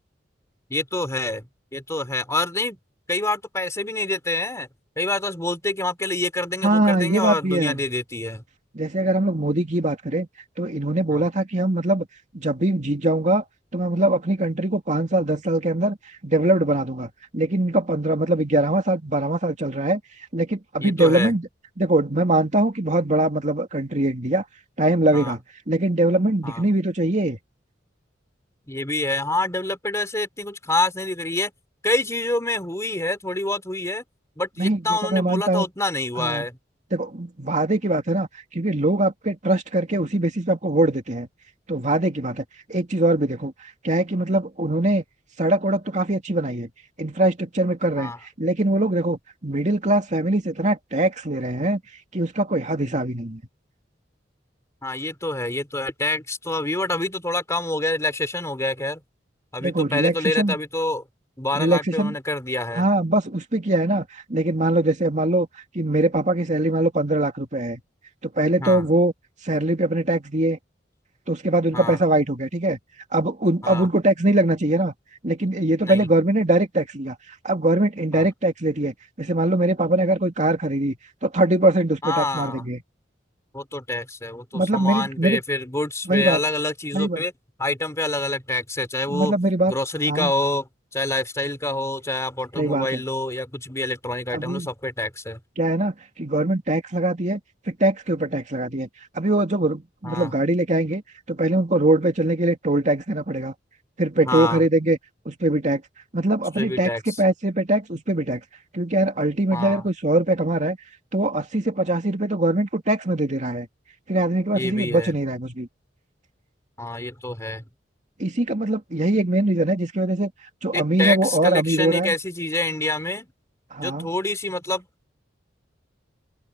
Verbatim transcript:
ये तो है, ये तो है। और नहीं, कई बार तो पैसे भी नहीं देते हैं, कई बार तो बस बोलते हैं कि हम आपके लिए ये कर देंगे वो कर हाँ देंगे, ये बात और भी दुनिया है। दे देती है। जैसे अगर हम लोग मोदी की बात करें, तो इन्होंने बोला हाँ था कि हम मतलब जब भी जीत जाऊंगा तो मैं मतलब अपनी कंट्री को पांच साल दस साल के अंदर डेवलप्ड बना दूंगा। लेकिन इनका पंद्रह मतलब ग्यारहवां साल बारहवां साल चल रहा है, लेकिन अभी ये तो है। डेवलपमेंट, देखो मैं मानता हूँ कि बहुत बड़ा मतलब कंट्री है इंडिया, टाइम लगेगा, हाँ लेकिन डेवलपमेंट हाँ, दिखनी भी तो चाहिए। ये भी है। हाँ, डेवलपमेंट वैसे इतनी कुछ खास नहीं दिख रही है, कई चीजों में हुई है, थोड़ी बहुत हुई है, बट नहीं जितना देखो मैं उन्होंने बोला मानता था हूँ, उतना नहीं हुआ हाँ है। देखो वादे की बात है ना, क्योंकि लोग आपके ट्रस्ट करके उसी बेसिस पे आपको वोट देते हैं, तो वादे की बात है। एक चीज और भी देखो, क्या है कि मतलब उन्होंने सड़क वड़क तो काफी अच्छी बनाई है, इंफ्रास्ट्रक्चर में कर रहे हैं, हाँ लेकिन वो लोग देखो मिडिल क्लास फैमिली से इतना टैक्स ले रहे हैं कि उसका कोई हद हिसाब ही नहीं है। हाँ, ये तो है, ये तो है। टैक्स तो अभी, बट अभी तो थोड़ा कम हो गया, रिलैक्सेशन हो गया, खैर। अभी तो देखो पहले तो ले रहे थे, रिलैक्सेशन, अभी तो बारह लाख पे रिलैक्सेशन, उन्होंने कर दिया है। हाँ बस उस पे किया है ना। लेकिन मान लो जैसे मान लो कि मेरे पापा की सैलरी मान लो पंद्रह लाख रुपए है, तो पहले तो हाँ वो सैलरी पे अपने टैक्स दिए, तो उसके बाद उनका हाँ पैसा वाइट हो गया, ठीक है। अब उन अब हाँ, उनको टैक्स नहीं लगना चाहिए ना, लेकिन ये तो पहले नहीं। गवर्नमेंट ने डायरेक्ट टैक्स लिया, अब गवर्नमेंट हाँ इनडायरेक्ट टैक्स लेती है। जैसे मान लो मेरे पापा ने अगर कोई कार खरीदी तो थर्टी परसेंट उस पर टैक्स मार हाँ, देंगे। वो तो टैक्स है, वो तो मतलब मेरी सामान मेरी पे, फिर गुड्स वही पे, बात, अलग अलग वही चीजों बात, पे, आइटम पे अलग अलग टैक्स है, चाहे वो मतलब मेरी बात, ग्रोसरी का हाँ हो, चाहे लाइफस्टाइल का हो, चाहे आप सही बात है। ऑटोमोबाइल लो, या कुछ भी इलेक्ट्रॉनिक अब आइटम लो, सब पे टैक्स है। क्या है ना कि गवर्नमेंट टैक्स लगाती है, फिर टैक्स के ऊपर टैक्स लगाती है। अभी वो जब मतलब हाँ गाड़ी लेके आएंगे तो पहले उनको रोड पे चलने के लिए टोल टैक्स देना पड़ेगा, फिर पेट्रोल हाँ, खरीदेंगे उस पे भी टैक्स, मतलब उस पे अपने भी टैक्स के टैक्स। पैसे पे टैक्स उस पे भी टैक्स। क्योंकि यार अल्टीमेटली अगर हाँ, कोई सौ रुपए कमा रहा है तो वो अस्सी से पचासी रुपए तो गवर्नमेंट को टैक्स में दे दे रहा है, फिर आदमी के पास ये इसी में भी बच है। नहीं रहा है कुछ भी। हाँ, ये तो है। इसी का मतलब यही एक मेन रीजन है जिसकी वजह से जो एक अमीर है वो टैक्स और अमीर हो कलेक्शन रहा एक है। ऐसी चीज है इंडिया में जो हाँ थोड़ी सी, मतलब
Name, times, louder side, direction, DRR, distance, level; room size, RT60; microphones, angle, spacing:
voice 1, 0.7-2.8 3.1-4.7 5.0-8.4 11.1-11.2 20.8-21.3 25.1-25.3 26.4-26.6 28.7-31.5 31.8-34.0 34.4-36.6 48.0-48.2 52.8-53.0 54.8-59.0 59.5-61.0 61.4-62.8 68.6-68.8 71.7-72.0 73.6-73.9 75.8-76.1 78.1-78.2 82.0-82.6 83.5-87.3 87.6-89.3 89.7-90.7 90.9-95.4 100.0-100.3 104.3-104.6 106.6-107.2 109.5-109.8 114.5-115.1 116.8-117.6 120.7-123.3 123.8-125.1, left 2 dB, 15° left, 3.7 m, -27 dB
voice 2, 6.6-7.8 8.7-10.3 10.6-12.1 12.3-13.4 13.7-20.0 20.3-21.5 21.8-24.4 24.8-27.4 34.6-35.7 36.2-36.5 36.9-41.3 41.7-45.0 45.4-46.7 47.0-51.8 52.1-53.4 59.6-60.6 61.5-62.1 62.7-65.5 65.7-67.8 68.2-69.1 69.4-70.6 71.3-72.8 73.1-74.9 75.2-80.9 81.2-82.8 84.5-85.4 86.1-86.4 86.9-87.2 89.1-89.7 90.0-90.3 92.6-93.0 94.3-94.7 95.6-97.4 97.7-98.9 99.1-101.0 101.3-103.5 104.0-105.0 105.3-105.8 106.1-108.4 108.7-110.8 111.1-113.7 114.1-115.7 118.2-120.3 120.6-122.1 123.7-124.1, right 1 dB, 40° right, 2.5 m, -22 dB
open air
head